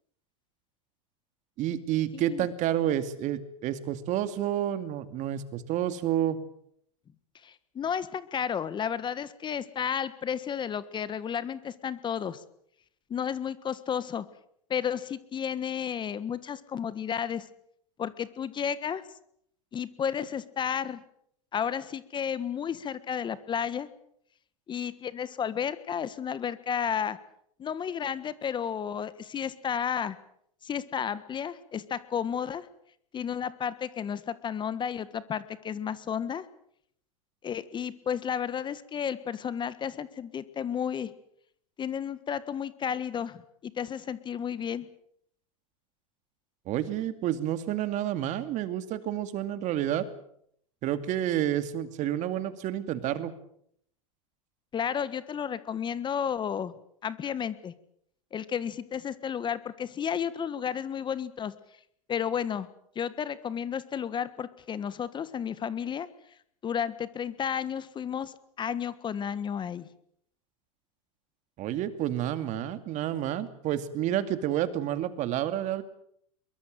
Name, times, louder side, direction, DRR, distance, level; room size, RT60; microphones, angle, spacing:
voice 1, 1.6-6.4 46.7-50.1 50.8-53.3 71.6-75.8, right 11 dB, 45° right, 11 dB, 2.5 m, -29 dB
voice 2, 2.1-2.5 7.4-12.4 13.1-14.2 14.7-17.5 18.0-19.0 19.7-21.0 21.5-23.9 24.7-27.2 27.6-30.2 30.6-32.7 33.1-36.4 37.4-41.1 41.8-44.9 54.7-56.7 57.0-57.7 58.3-61.5 62.1-62.7 62.9-66.1 66.6-69.9, left 8 dB, 25° left, 15 dB, 1.5 m, -32 dB
23.5 x 22.5 x 7.7 m, 0.71 s
hypercardioid pair, 105°, 18 cm